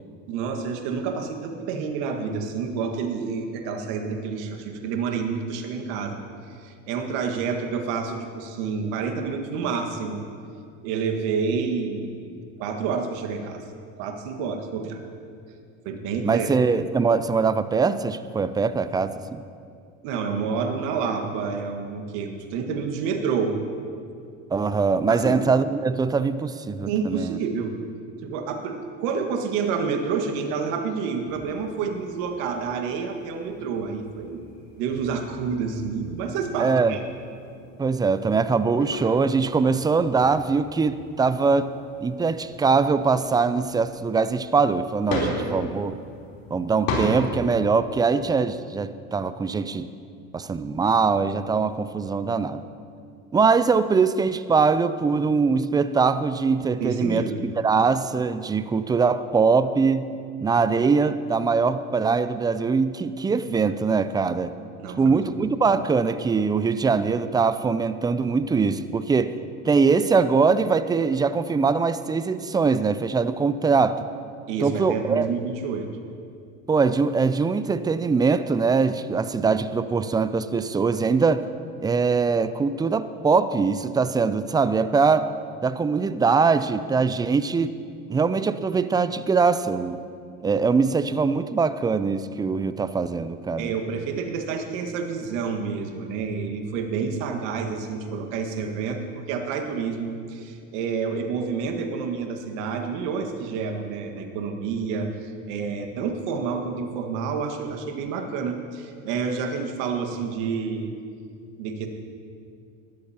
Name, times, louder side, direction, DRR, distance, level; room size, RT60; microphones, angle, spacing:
voice 1, 0.3-10.2 10.8-13.6 14.0-15.0 15.8-16.5 20.0-23.6 25.1-25.4 26.8-27.8 28.2-34.5 34.8-37.0 56.8-57.5 64.8-65.5 74.5-75.9 93.6-110.9 111.6-111.9, right 5 dB, 65° right, 5 dB, 1.7 m, -29 dB
voice 2, 16.2-19.4 24.5-27.4 36.6-37.0 37.8-41.7 42.0-46.0 46.5-49.9 50.3-52.6 53.3-57.3 57.6-60.1 60.4-64.5 65.0-69.4 69.7-74.0 74.6-75.3 76.7-81.5 81.8-85.3 85.6-87.8 88.1-90.0 90.4-93.7, right 5 dB, 10° right, 13 dB, 0.3 m, -22 dB
sound 1, 31.3-47.1, left 2 dB, 55° left, 3.6 m, -37 dB
20.0 x 12.5 x 2.9 m, 2.4 s
hypercardioid pair, 85°, 41 cm